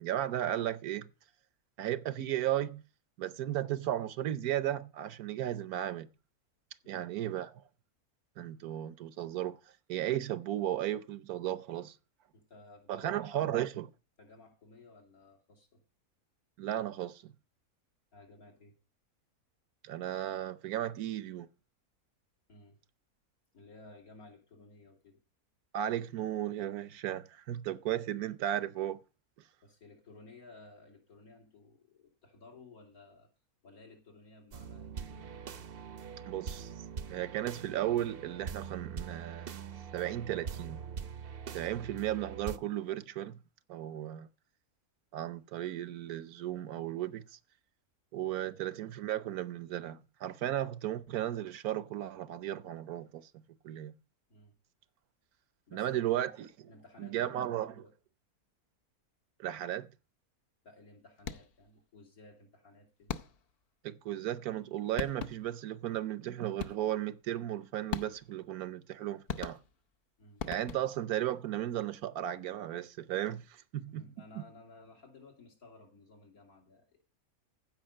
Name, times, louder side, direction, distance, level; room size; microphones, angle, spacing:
voice 1, 0.0-1.1 1.8-2.8 3.2-6.1 6.9-7.6 8.4-9.6 9.9-11.9 12.9-13.9 16.6-17.3 19.8-21.5 25.7-29.0 36.3-36.7 37.1-39.5 39.9-40.8 41.5-43.4 43.7-44.3 45.1-47.4 48.1-53.9 55.7-56.7 57.0-57.7 59.4-59.9 63.8-69.6 70.5-74.0 74.4-74.5, right 12 dB, 80° right, 1.2 m, -35 dB
voice 2, 12.3-13.5 14.2-15.8 18.1-18.8 22.5-22.8 23.5-25.2 29.6-33.3 33.6-35.5 48.4-48.6 54.3-54.6 55.7-56.0 56.7-57.9 60.6-63.1 70.2-70.4 73.9-77.1, left 2 dB, 70° left, 3.3 m, -56 dB
sound 1, 34.5-42.6, right 6 dB, 50° right, 0.7 m, -43 dB
sound 2, 61.2-61.7 63.1-63.6 64.6-64.7 65.0-65.6 66.6-67.1 67.9-68.5 69.3-69.9 70.4-71.1, left 7 dB, 50° left, 0.8 m, -40 dB
15.0 x 5.3 x 6.4 m
omnidirectional pair, 1.6 m